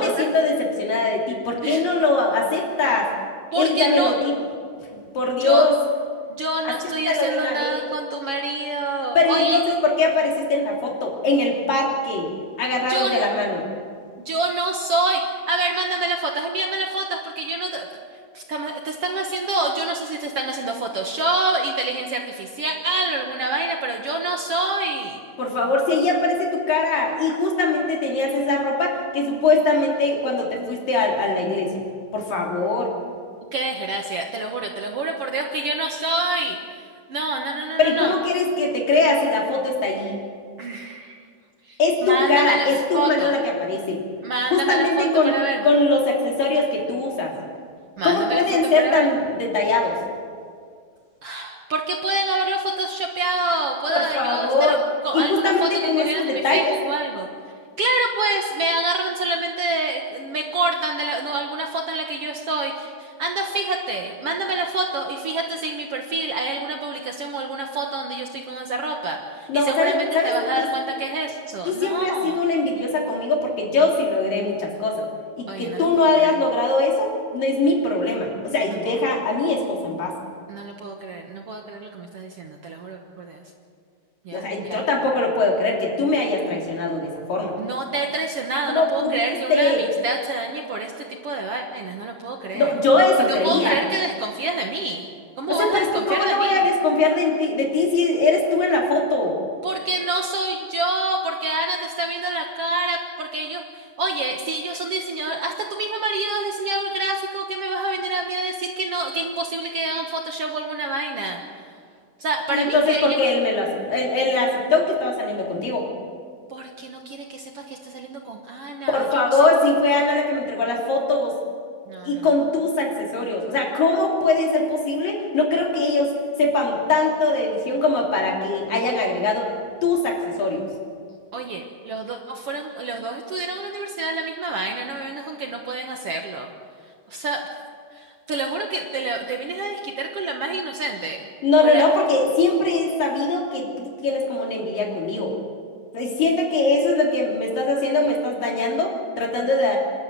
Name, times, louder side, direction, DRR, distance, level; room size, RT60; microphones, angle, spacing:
voice 1, 0.0-3.1 3.5-4.3 4.9-5.8 6.6-6.7 7.1-7.8 9.1-12.3 12.6-13.6 25.4-31.7 32.1-32.9 37.8-40.2 41.8-44.0 44.5-45.3 45.6-47.3 48.0-49.9 53.9-54.8 55.1-56.7 69.5-70.7 71.7-75.1 75.4-80.1 84.3-87.5 88.7-89.8 92.5-93.8 95.5-99.4 112.5-115.8 118.9-121.3 122.1-126.1 126.4-129.5 129.8-130.6 141.4-145.3 145.9-149.8, left 3 dB, 70° left, 0 dB, 4.9 m, -21 dB
voice 2, 3.5-4.1 5.4-5.6 6.3-9.6 12.9-13.3 14.3-17.9 18.3-25.2 33.5-36.8 37.1-38.1 40.6-41.2 41.7-41.8 42.0-42.7 42.9-43.3 44.2-45.6 48.0-48.4 48.7-49.1 51.2-54.8 55.0-55.7 56.0-57.3 57.8-72.4 75.5-76.4 78.7-78.8 80.5-83.4 84.3-84.8 87.6-90.9 91.2-92.7 93.3-95.1 95.4-96.7 99.6-111.4 112.2-113.2 116.5-119.1 121.9-122.3 131.3-136.5 137.1-137.5 137.9-141.2 141.6-141.9, right 2 dB, 55° right, 3 dB, 1.8 m, -27 dB
27.0 x 12.5 x 9.2 m, 2.1 s
omnidirectional pair, 4.1 m